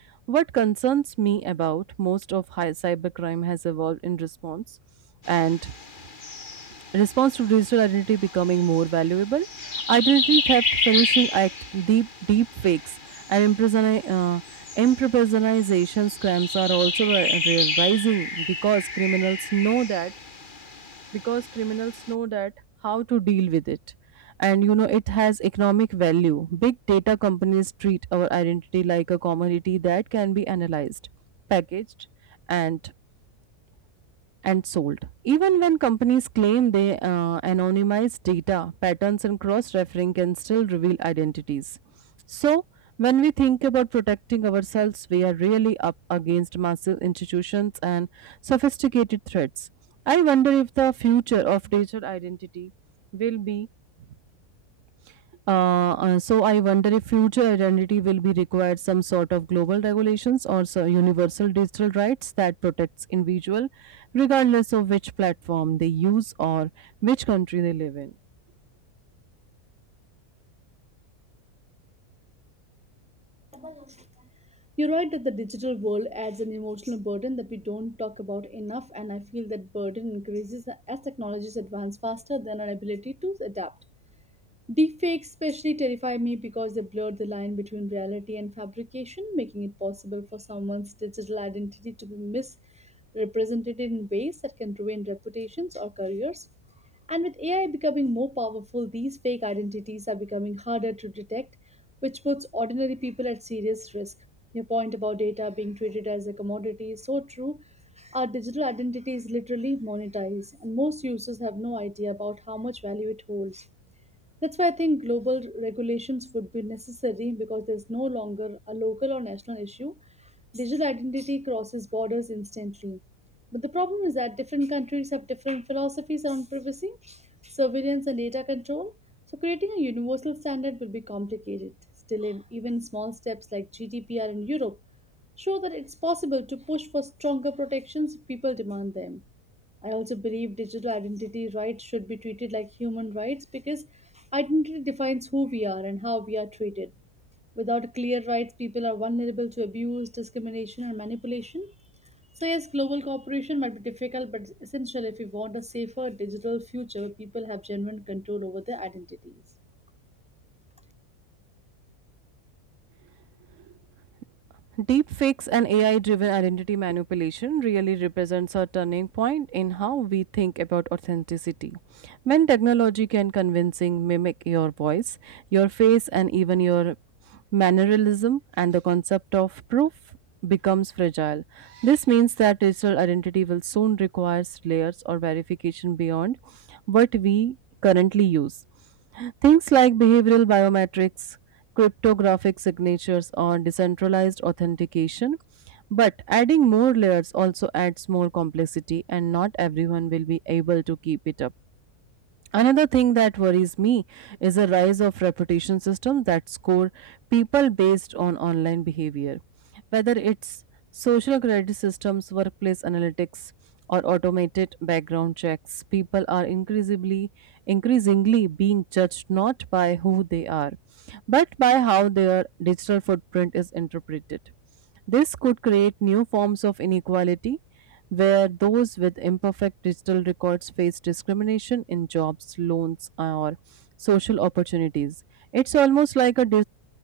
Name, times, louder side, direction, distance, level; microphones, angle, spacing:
voice 1, 0.3-4.6 5.3-5.7 6.9-9.5 9.7-12.8 13.1-14.4 14.8-20.1 21.1-22.5 22.8-23.8 24.4-30.9 31.5-31.9 32.5-32.8 34.4-35.0 35.2-41.6 42.3-42.6 43.0-49.7 50.1-52.7 53.1-53.7 55.5-66.7 67.0-68.1 164.8-176.9 177.5-179.9 180.4-186.4 186.7-187.6 187.8-188.5 189.1-191.1 191.8-195.4 195.9-201.5 202.5-209.4 209.9-210.6 211.0-213.3 213.9-215.6 215.9-217.3 217.7-220.8 221.1-224.4 225.1-227.6 228.1-233.6 234.0-235.1 235.5-236.6, right 10 dB, 60° right, 1.1 m, -22 dB
sound 1, 5.2-22.1, left 4 dB, 30° left, 1.9 m, -30 dB
voice 2, 73.5-74.0 74.8-83.7 84.7-92.5 93.1-96.5 97.1-101.5 102.0-104.1 104.5-107.6 108.0-113.7 114.4-119.9 120.5-123.0 123.5-128.9 129.3-131.7 132.1-134.8 135.4-139.2 139.8-143.9 144.3-146.9 147.6-151.7 152.4-159.3, equal, 5° right, 3.5 m, -30 dB
omnidirectional pair, 1.6 m